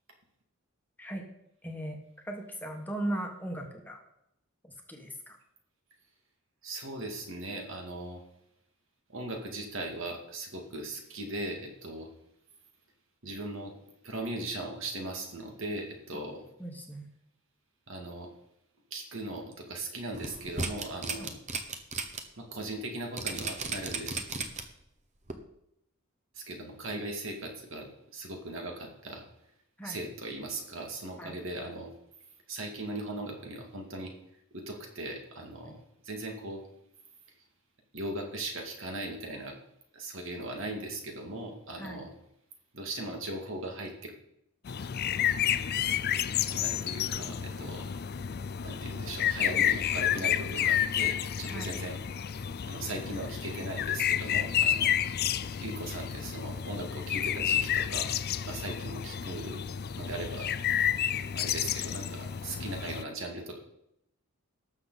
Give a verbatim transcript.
はい、えー、和樹さん、どんな音楽がお好きですか？そうですね。あの、音楽自体はすごく好きで、えっと、自分もプロミュージシャンをしてますので、えっと、そうですね。あの、聞くのとか好きなんですけども、あの、まあ、個人的なことにはなるんですけども、海外生活がすごく長かったはい。せいといいますか、そのおはい。かげで、あの、最近の日本の音楽には本当に疎くて、あの、全然こう、洋楽しか聴かないみたいな、そういうのはないんですけども、あはい。の、どうしても情報が入ってこないというか、えっと、なんて言うんでしょう、流行りに置かれてない部分があって、ちょっとはい。全然、あの最近のは聴けてないんですけども、あの、ゆうこさんってその音楽を聴いてた時期とか、まあ、最近も聴くのであれば、あれですけど、なんか好きなようなジャンルと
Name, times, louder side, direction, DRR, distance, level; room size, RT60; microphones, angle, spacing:
voice 1, 1.6-2.0 2.2-4.0 4.6-5.4 16.1-16.2 16.6-17.1 21.2-21.3 29.8-30.0 31.2-31.4 35.7-35.8 41.8-42.0 51.5-51.7, right 1 dB, 10° left, 2 dB, 1.4 m, -38 dB
voice 2, 6.6-8.2 9.1-12.1 13.2-13.8 14.0-16.5 17.9-18.3 18.9-21.4 22.4-24.1 26.3-29.2 29.8-31.9 32.5-34.1 34.5-36.6 37.9-39.6 39.9-42.1 42.7-44.1 46.5-47.9 48.6-52.0 52.6-55.0 55.6-58.2 58.4-59.7 59.9-60.5 61.3-63.6, right 2 dB, 60° right, 2 dB, 2.3 m, -39 dB
sound 1, 20.1-22.2 22.6-22.7 23.2-24.8 25.3-25.4, right 4 dB, 35° right, 1.1 m, -34 dB
sound 2, 44.7-63.0, left 9 dB, 45° left, 0.4 m, -30 dB
18.5 x 7.0 x 4.1 m, 0.79 s
head